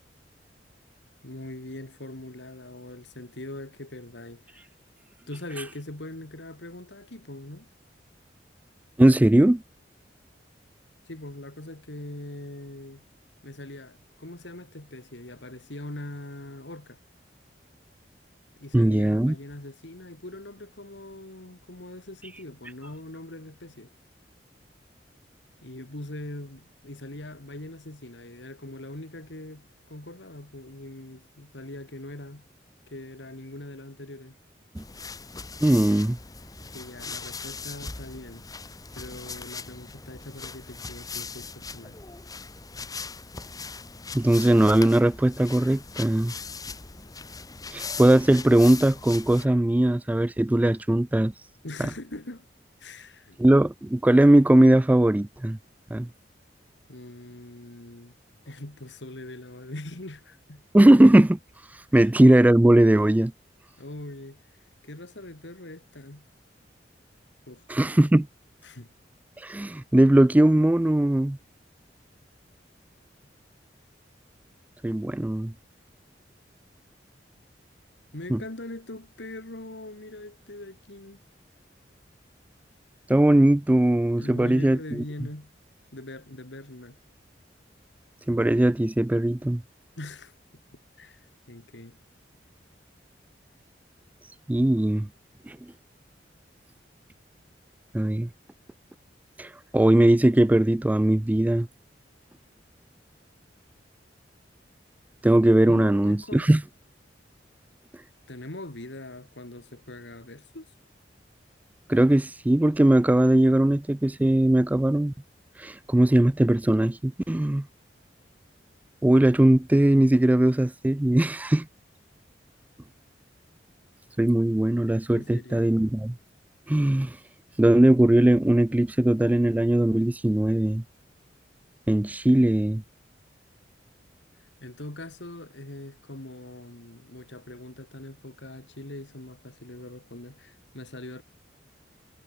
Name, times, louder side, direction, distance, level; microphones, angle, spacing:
voice 1, 1.2-4.6 5.3-7.7 11.0-13.1 13.4-17.0 18.6-23.9 25.6-32.5 32.9-34.4 36.7-38.5 39.0-42.0 51.6-52.5 52.8-53.4 56.9-58.2 58.5-60.6 61.9-62.1 63.8-64.4 64.8-66.3 67.5-67.6 68.6-68.9 78.1-81.2 84.2-85.5 85.9-87.0 90.0-90.3 90.7-91.2 91.5-92.0 105.6-106.5 108.3-110.7 125.1-125.6 134.6-141.2, left 1 dB, 85° left, 2.6 m, -41 dB
voice 2, 9.0-9.6 18.7-19.4 34.8-34.9 35.6-36.2 44.1-46.3 47.7-51.3 51.8-51.9 53.4-55.6 55.9-56.1 60.7-61.4 61.9-63.3 67.7-68.3 69.4-71.4 74.8-75.5 78.3-78.4 83.1-85.0 88.3-89.6 94.5-95.1 95.5-95.6 97.9-98.3 99.4-101.7 105.2-106.6 111.9-115.1 115.6-117.7 119.0-121.7 124.2-126.1 126.7-127.2 127.6-130.8 131.9-132.8, right 1 dB, 10° right, 0.3 m, -20 dB
sound 1, 34.8-49.5, left 4 dB, 20° left, 1.0 m, -40 dB
head